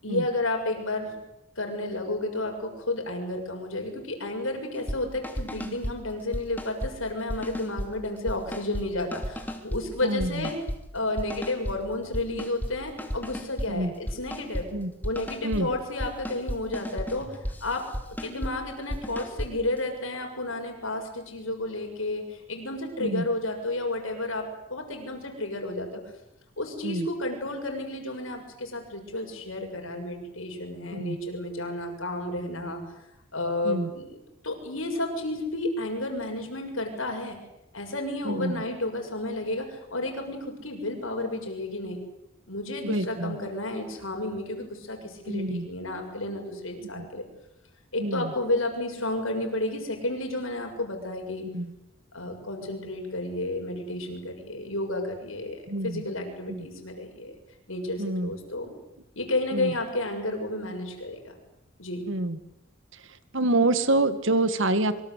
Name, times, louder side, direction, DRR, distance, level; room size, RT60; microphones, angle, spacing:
voice 1, 0.0-1.2 1.6-10.7 10.9-14.7 15.0-17.3 17.6-17.9 18.2-26.0 26.6-32.8 33.3-34.2 34.4-37.4 37.7-42.0 42.5-47.3 47.9-51.5 52.1-57.3 57.7-58.7 59.2-61.3 61.8-62.0, left 2 dB, 80° left, 3 dB, 7.3 m, -31 dB
sound 1, 4.8-5.0 5.2-5.9 6.3-6.9 7.3-7.9 8.3-8.9 9.1-9.8 10.2-10.8 11.2-11.8 12.1-12.7 13.0-13.7 14.1-14.7 15.0-15.6 16.0-18.5 18.9-19.5, equal, 10° left, 2.8 m, -33 dB
voice 2, 10.0-10.5 13.7-13.9 14.7-14.9 15.4-15.7 23.0-23.3 26.8-27.1 30.9-31.2 33.6-33.9 38.2-38.6 42.8-43.4 45.3-45.7 46.9-47.1 48.0-48.3 51.5-51.7 55.7-56.0 56.5-56.7 58.0-58.3 59.5-59.7 62.1-62.4 63.3-65.0, right 2 dB, 70° right, 12 dB, 1.9 m, -27 dB
26.5 x 24.5 x 8.3 m, 0.87 s
head